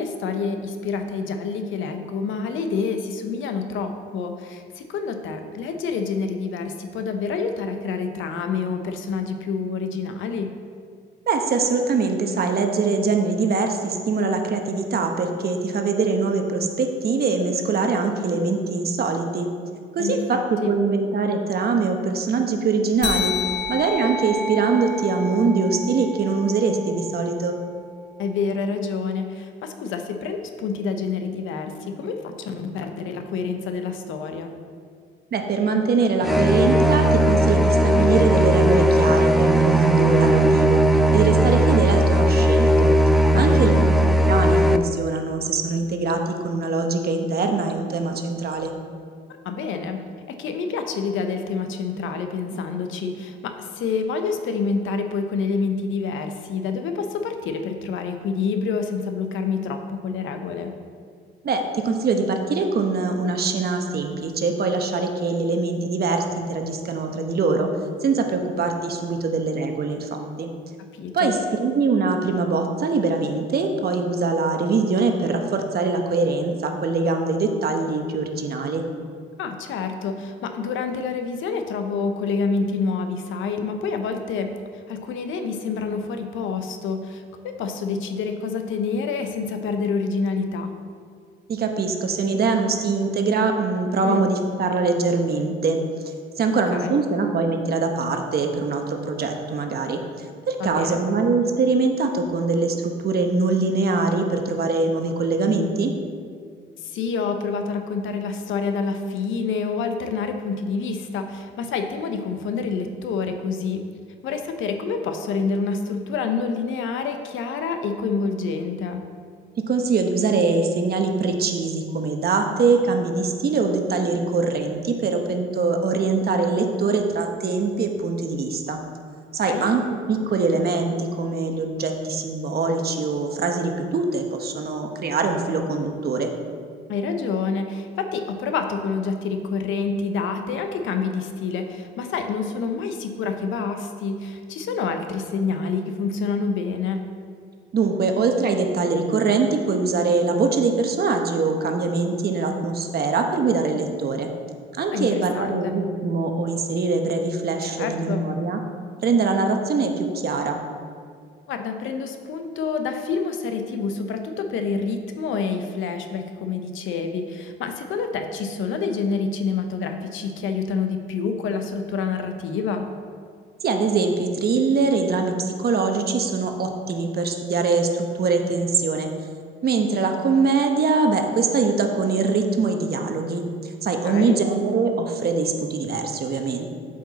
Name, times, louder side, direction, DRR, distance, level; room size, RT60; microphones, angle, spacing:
voice 1, 0.0-10.5 20.0-20.7 28.2-34.5 43.3-43.8 49.4-50.0 50.3-60.7 71.0-71.3 79.4-84.5 84.9-90.7 94.0-94.2 96.5-97.0 100.6-101.0 106.8-113.8 114.2-119.0 129.5-129.7 136.9-147.0 154.9-155.8 157.7-158.2 161.5-172.9 184.0-184.4, left 5 dB, 80° left, 6 dB, 0.7 m, -27 dB
voice 2, 11.3-19.5 19.9-20.4 20.6-23.3 23.7-27.5 35.3-40.8 41.1-42.9 43.3-44.0 44.2-48.7 61.4-67.7 68.0-70.1 70.4-70.5 71.1-78.8 91.5-95.8 96.4-100.0 100.5-105.9 119.6-128.8 129.3-136.3 147.7-154.3 154.8-158.6 159.0-160.6 173.6-179.1 179.6-183.4 183.8-186.7, right 4 dB, 50° right, 4 dB, 0.9 m, -23 dB
sound 1, 23.0-27.9, left 3 dB, 60° left, 1.3 m, -30 dB
sound 2, 36.2-44.8, right 1 dB, ahead, 0.4 m, -17 dB
7.9 x 5.1 x 4.0 m, 2.1 s
cardioid pair, 90°, 20 cm